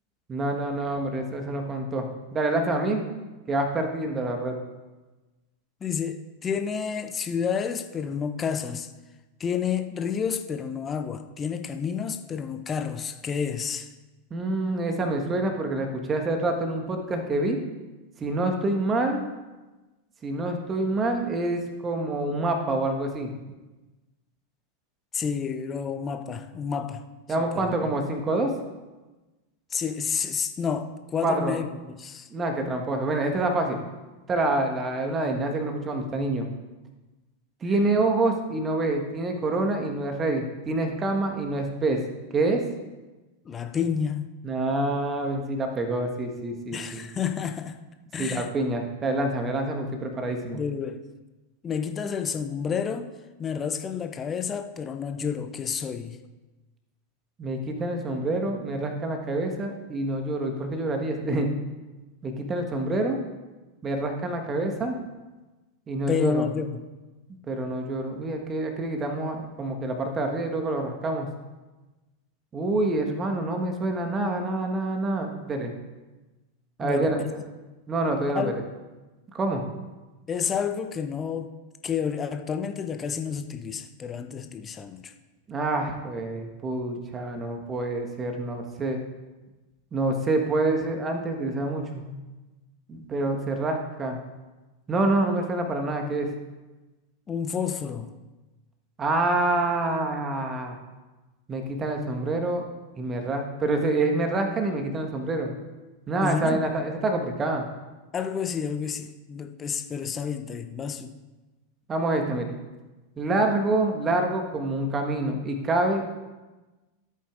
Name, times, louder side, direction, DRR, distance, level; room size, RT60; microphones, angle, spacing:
voice 1, 0.3-3.0 3.5-4.5 14.3-17.6 18.2-19.2 20.2-23.3 27.3-28.5 31.2-31.6 32.3-33.8 34.3-36.5 37.6-42.0 42.3-42.6 44.4-47.0 48.2-50.6 57.4-61.5 62.2-63.2 63.8-65.0 65.9-66.5 67.5-71.3 72.5-75.7 76.8-77.4 77.9-78.5 79.3-79.6 85.5-89.0 89.9-92.2 92.9-94.2 94.9-96.3 99.0-100.8 101.5-102.7 103.0-105.5 106.1-107.6 111.9-112.5 113.2-116.1, right 2 dB, 20° right, 4 dB, 1.4 m, -27 dB
voice 2, 5.8-8.9 9.4-13.9 25.1-27.0 27.5-27.9 29.7-31.7 32.0-32.3 43.4-44.2 46.7-47.8 48.1-48.5 50.5-51.0 51.6-53.1 53.4-56.2 66.1-66.8 73.1-73.2 76.8-77.3 78.3-78.8 80.3-81.5 81.8-85.1 97.3-98.1 106.2-106.6 108.1-111.1, left 7 dB, 20° left, 8 dB, 0.6 m, -30 dB
14.0 x 8.5 x 2.5 m, 1.2 s
figure-of-eight pair, 90°, 0 cm